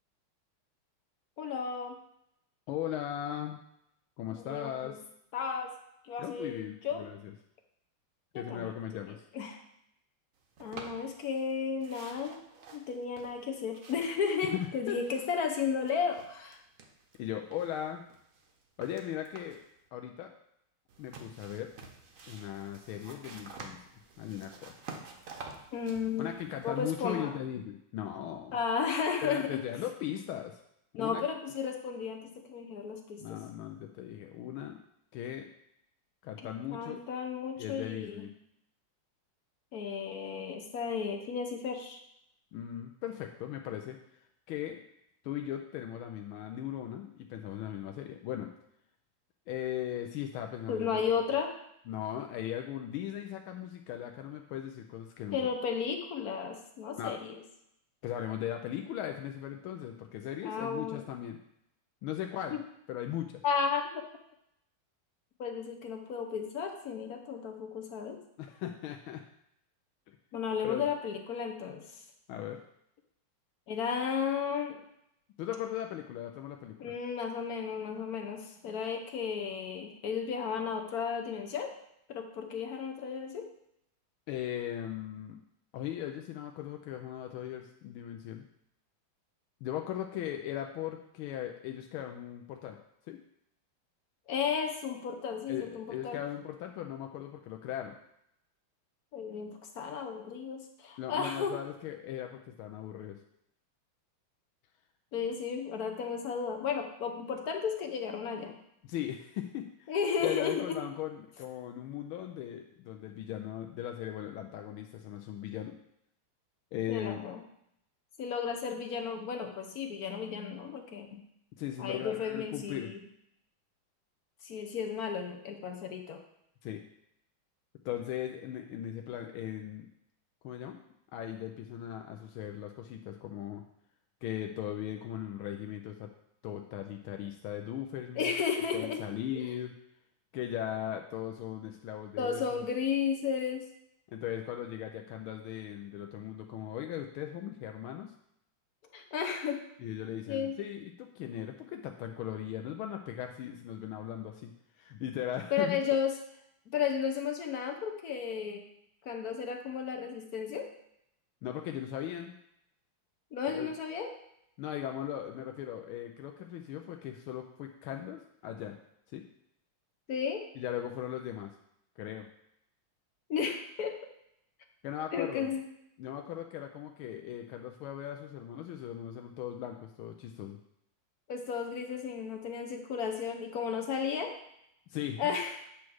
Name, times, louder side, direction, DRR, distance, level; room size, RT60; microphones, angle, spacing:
voice 1, 1.4-2.0 4.3-5.0 5.3-5.7 6.0-7.0 8.3-8.7 9.3-9.6 10.6-12.4 12.7-16.6 25.7-26.3 26.6-27.3 28.5-29.6 31.0-33.4 36.4-38.2 39.7-42.0 50.7-51.5 55.3-57.4 60.4-61.0 62.5-62.6 63.4-63.8 65.4-68.2 70.3-72.0 73.7-74.8 76.8-81.7 82.1-83.4 94.3-96.2 99.1-101.6 105.1-108.6 109.9-110.8 116.9-117.4 118.2-121.2 121.8-123.0 124.4-126.2 138.2-139.0 139.3-139.5 142.2-143.7 148.9-149.6 150.3-150.5 155.5-156.1 156.7-158.6 159.0-160.7 163.3-164.1 170.1-170.4 173.3-173.9 175.1-175.6 181.3-184.3 185.2-185.6, left 6 dB, 65° left, 4 dB, 0.9 m, -33 dB
voice 2, 2.7-3.6 4.2-5.0 6.2-7.3 8.3-9.2 14.5-15.0 17.2-18.0 18.8-19.6 19.9-20.3 21.0-21.7 22.3-23.8 24.2-24.7 26.2-28.6 29.2-30.6 30.9-31.2 33.2-34.8 35.1-35.5 36.2-37.0 37.6-38.3 42.5-44.0 44.5-44.8 45.2-48.5 49.5-51.0 51.9-55.5 57.0-57.2 58.0-61.4 62.0-62.6 62.9-63.4 68.4-69.2 70.1-70.2 70.6-70.9 72.3-72.6 75.4-76.9 84.3-85.4 85.7-88.5 89.6-92.8 93.1-93.2 95.5-98.0 101.0-103.2 108.8-109.9 110.2-115.8 116.7-117.3 121.6-122.9 126.6-126.8 127.8-129.9 130.4-130.8 131.1-133.6 134.2-136.1 136.4-138.3 138.7-139.7 140.3-142.6 144.1-148.1 149.8-154.5 154.8-155.8 161.4-162.4 163.5-163.7 164.6-168.8 169.1-169.2 170.6-171.5 172.0-172.3 174.8-175.5 176.0-180.6 184.9-185.3, left 11 dB, 80° left, 4 dB, 1.4 m, -38 dB
sound 1, 10.6-11.5 11.8-15.6 15.8-17.2 17.5-19.7 20.9-27.2, right 4 dB, 55° right, 0.9 m, -50 dB
8.3 x 3.2 x 6.2 m, 0.77 s
omnidirectional pair, 2.3 m